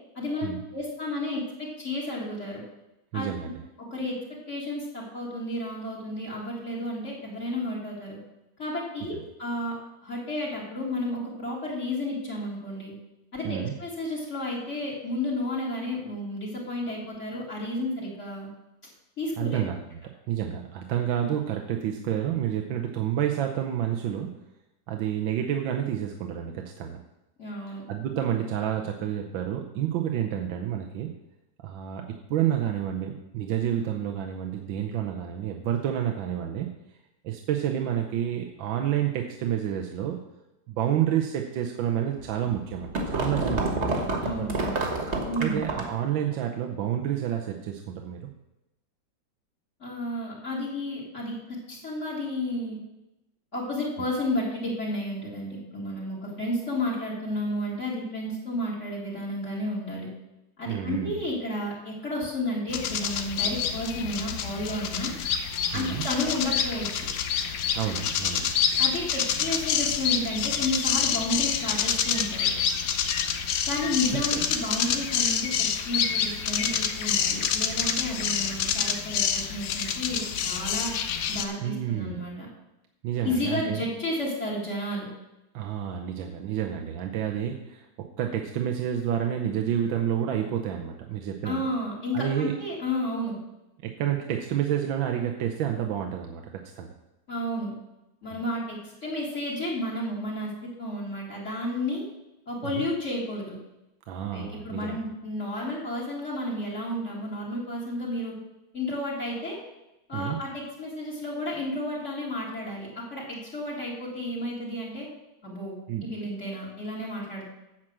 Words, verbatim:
అది మనం హ్మ్. చేస్తామనే ఎక్స్‌పెక్ట్ చేసి అడుగుతారు. ఆహ్, నిజంగండి. ఒకరి ఎక్స్‌పెక్టేషన్స్ తప్పవుతుంది, రాంగ్ అవుతుంది, అవ్వట్లేదు అంటే ఎవరైనా హర్ట్ అవుతారు. కాబట్టి నిజంగా. ఆహ్, హర్ట్ అయ్యేటప్పుడు మనం ఒక ప్రాపర్ రీజన్ ఇచ్చామనుకోండి. అదే హ్మ్. టెక్స్ట్ మెసేజెస్‌లో అయితే ముందు నో అనగానే హ్మ్, డిసప్పాయింట్ అయిపోతారు. ఆ రీజన్ సరిగ్గా అర్థం తీసుకోలేరు. కాదనమాట. నిజంగా. అర్థం కాదు, కరెక్ట్‌గా తీసుకోలేరు. మీరు చెప్పినట్టు తొంభై శాతం మనుషులు అది నెగెటివ్‌గానే తీసేసుకుంటారండి ఖచ్చితంగా. అవును. అద్భుతమండి. చాలా చక్కగా చెప్పారు. ఇంకొకటేంటంటే అండి మనకి ఆహ్, ఎప్పుడన్నా గానివ్వండి, నిజ జీవితంలో గానివ్వండి, దేంట్లో అన్నా గానివ్వండి, ఎవరితోనైనా కానివ్వండి, ఎస్పెషల్లీ మనకి ఆన్‌లైన్ టెక్స్ట్ మెసేజెస్‌లో బౌండరీస్ సెట్ చేసుకోవడం అనేది చాలా ముఖ్యమండి. చాలా చాలా ముఖ్యం. అవునండి. హ్మ్. అయితే ఆ ఆన్‌లైన్ చాట్‌లో బౌండరీస్ ఎలా సెట్ చేసుకుంటారు మీరు? ఆహ్, అది, అది ఖచ్చితంగా అది అపోజిట్ హ్మ్. పర్సన్ బట్టి డిపెండ్ అయ్యి ఉంటదండి. ఇప్పుడు మనం ఒక ఫ్రెండ్స్‌తో మాట్లాడుతున్నాము అంటే, అది ఫ్రెండ్స్‌తో మాట్లాడే విధానంగానే ఉండాలి. అది హ్మ్. హ్మ్. అంటే ఇక్కడ ఎక్కడొస్తుందంటే, ఇప్పుడు మనం డైరెక్ట్ పర్సన్ అయినా, కాల్‌లో అయినా అంత హ్మ్. చనువు ఉండకపోవచ్చు. అవును. అవునండి. అదే టెక్స్ట్ మెసేజెస్‌లో ఏంటంటే, కొన్నిసార్లు బౌండరీస్ దాటేస్తూ ఉంటారు. కానీ అయితే నిజానికి బౌండరీస్ అనేది టెక్స్ట్ మెసేజెస్‌లోనే పెట్టుండాలి. లేదంటే అది మన క్యారెక్టర్ అసాసినేషన్‌కి చాలా దారి హ్మ్. తీస్తుందనమాట. నిజంగండి. ఈజీగా అంటే జడ్జ్ చేసేస్తారు జనాలు. ఆ! నిజంగా. నిజంగా అండి. అంటే అది ఒక్క టెక్స్ట్ మెసేజ్ ద్వారానే నిజ జీవితంలో గూడా అయిపోతాయన్నమాట మీరు ఆ! చెప్పినట్టు. ఇంకా అది అంటే ఆ! అవును. ఎక్కడంటే టెక్స్ట్ మెసేజ్‌లోనే అరిగట్టేస్తే అంతా బావుంటదన్నమాట ఖచ్చితంగా. అవును. మనం ఆ టెక్స్ట్ మెసేజే మనము. మన అస్తిత్వం అన్నమాట. దాన్ని ఆహ్, హుహు. పొల్యూట్ చేయకూడదు. ఆ! లైక్ ఇప్పుడు మనం నిజంగా. నార్మల్ పర్సన్‌గా మనం ఎలా ఉంటామో, నార్మల్ పర్సన్‌గా మీరు ఇంట్రోవర్ట్ అయితే ఆహ్, హ్మ్. ఆ టెక్స్ట్ మెసేజెస్‌లో గూడా ఇంట్రోవర్ట్ లానే మాట్లాడాలి. అక్కడ ఎక్స్‌ట్రోవర్ట్ అయిపోతే ఏమైతది అంటే, అబ్బో! హ్మ్. ఈ పిల్ల ఇంతేనా? ఇలానే మాట్లాడుతది.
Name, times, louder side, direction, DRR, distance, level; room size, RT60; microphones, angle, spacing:
voice 1, 0.2-2.6 3.1-3.3 3.9-4.1 4.5-8.2 8.6-9.1 9.4-9.7 10.0-12.9 13.3-18.5 19.2-19.6 21.2-21.3 27.4-27.8 44.2-44.7 45.3-45.7 49.8-52.8 53.5-60.1 60.6-65.1 65.7-67.1 68.8-72.5 73.7-80.9 81.3-82.5 83.2-85.1 91.4-93.4 97.3-97.7 98.2-102.0 102.5-103.6 104.3-108.3 108.7-109.6 110.1-115.1 115.4-117.4, left 1 dB, 40° left, -4 dB, 2.7 m, -32 dB
voice 2, 3.1-3.5 13.4-13.7 19.4-19.8 20.3-24.4 24.9-27.0 27.9-31.1 31.6-36.7 37.2-40.2 40.7-44.0 44.3-44.8 45.4-48.2 60.7-61.2 65.7-66.0 67.7-68.5 74.3-74.4 81.6-82.2 83.0-83.8 85.5-91.6 92.1-92.5 93.8-96.9 98.3-98.4 102.7-102.8 104.1-105.0 110.1-110.4 115.9-116.1, right 10 dB, 85° right, 2 dB, 1.6 m, -29 dB
sound 1, 42.3-46.0, right 2 dB, 40° right, 1.5 m, -29 dB
sound 2, 62.7-81.4, left 8 dB, 80° left, 1.5 m, -27 dB
9.0 x 7.4 x 6.2 m, 0.94 s
omnidirectional pair, 2.0 m